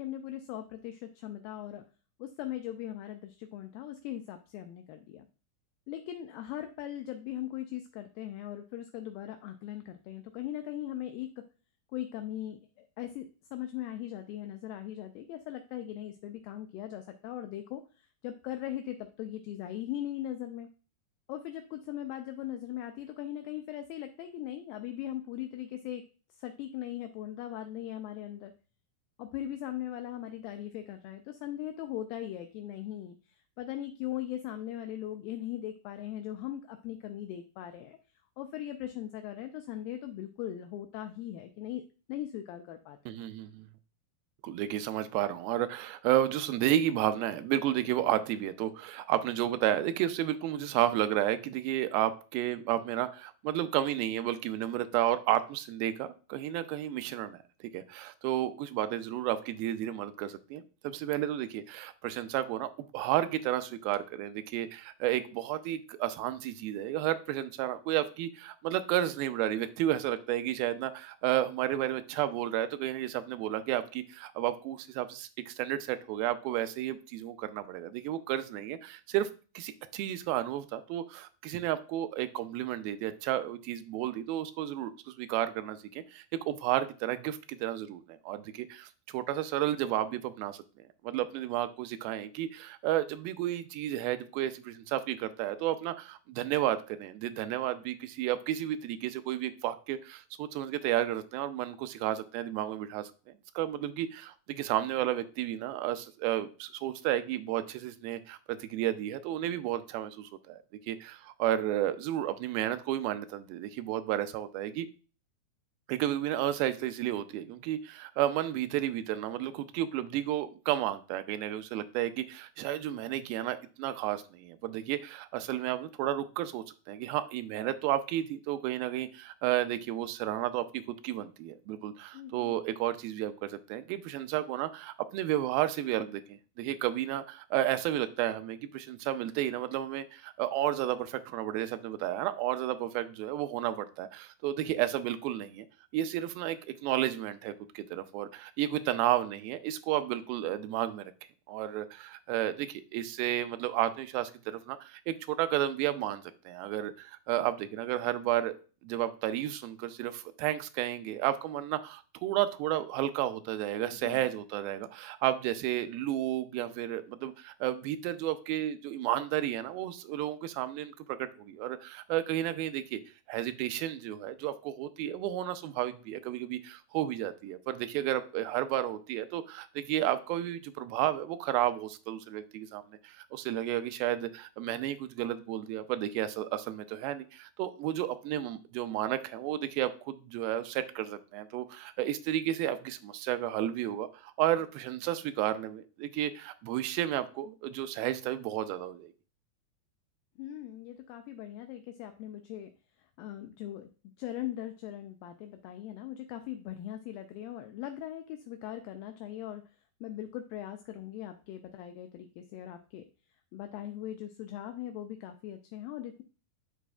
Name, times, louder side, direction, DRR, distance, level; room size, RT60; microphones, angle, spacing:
voice 1, 0.0-1.8 2.2-5.3 5.9-11.4 11.9-20.7 21.3-26.0 26.4-28.5 29.2-38.0 38.4-41.8 42.1-43.0 132.1-132.5 164.0-164.3 200.4-202.7 203.2-203.9 204.2-209.6 210.0-213.0 213.5-216.2, left 12 dB, 80° left, 7 dB, 2.2 m, -39 dB
voice 2, 43.1-43.7 44.4-57.4 57.7-79.3 79.6-90.6 91.0-103.1 103.6-110.6 110.9-114.9 115.9-145.7 145.9-151.1 151.5-158.5 158.8-173.0 173.3-199.1, right 13 dB, 85° right, 10 dB, 2.4 m, -32 dB
10.0 x 4.1 x 2.3 m, 0.35 s
omnidirectional pair, 4.3 m